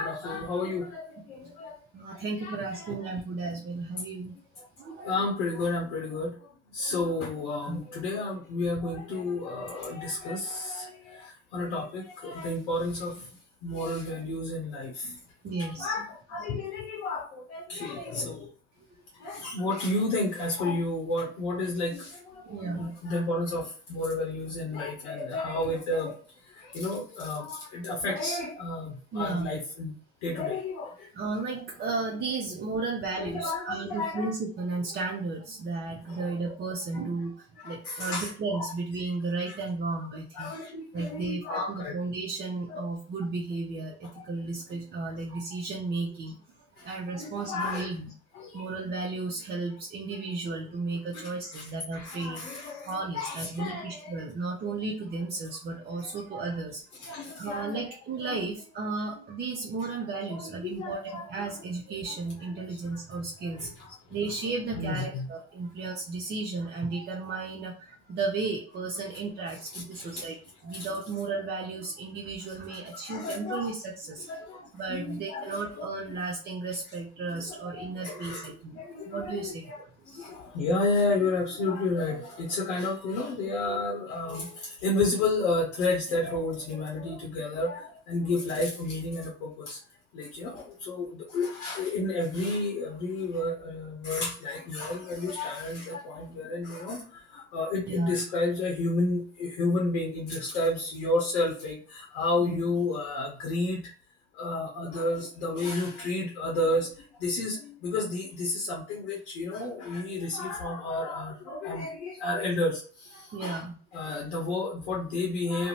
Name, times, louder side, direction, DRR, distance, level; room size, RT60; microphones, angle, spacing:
voice 1, 0.0-1.7 2.4-3.0 5.0-6.3 6.7-13.1 13.6-14.9 15.6-18.4 19.2-22.2 22.6-23.6 23.9-26.1 26.7-29.9 30.2-30.9 33.1-34.3 36.1-36.2 37.6-38.3 39.4-39.6 40.3-41.9 42.7-42.8 47.2-47.9 48.3-48.6 51.1-51.6 51.9-54.1 57.0-57.8 58.2-58.4 60.3-61.5 62.5-62.6 63.4-63.7 64.7-65.3 69.7-70.2 70.7-70.9 73.0-73.7 74.3-74.6 74.9-75.8 77.5-78.5 78.9-79.8 80.2-84.5 84.8-89.8 90.1-97.0 97.3-103.8 104.4-106.9 107.2-107.6 107.8-112.8 113.4-113.6 113.9-115.7, left 2 dB, 75° left, -1 dB, 0.7 m, -31 dB
voice 2, 1.9-4.3 4.8-5.2 7.6-7.8 15.4-15.9 22.4-22.9 29.1-29.5 31.1-40.5 40.9-46.3 46.8-48.1 48.5-52.5 52.9-56.8 57.4-63.7 64.1-74.4 74.7-80.3 97.9-98.2 102.4-102.6 113.2-113.8, right 3 dB, 30° right, -1 dB, 0.5 m, -34 dB
2.5 x 2.1 x 2.9 m, 0.43 s
hypercardioid pair, 60°, 34 cm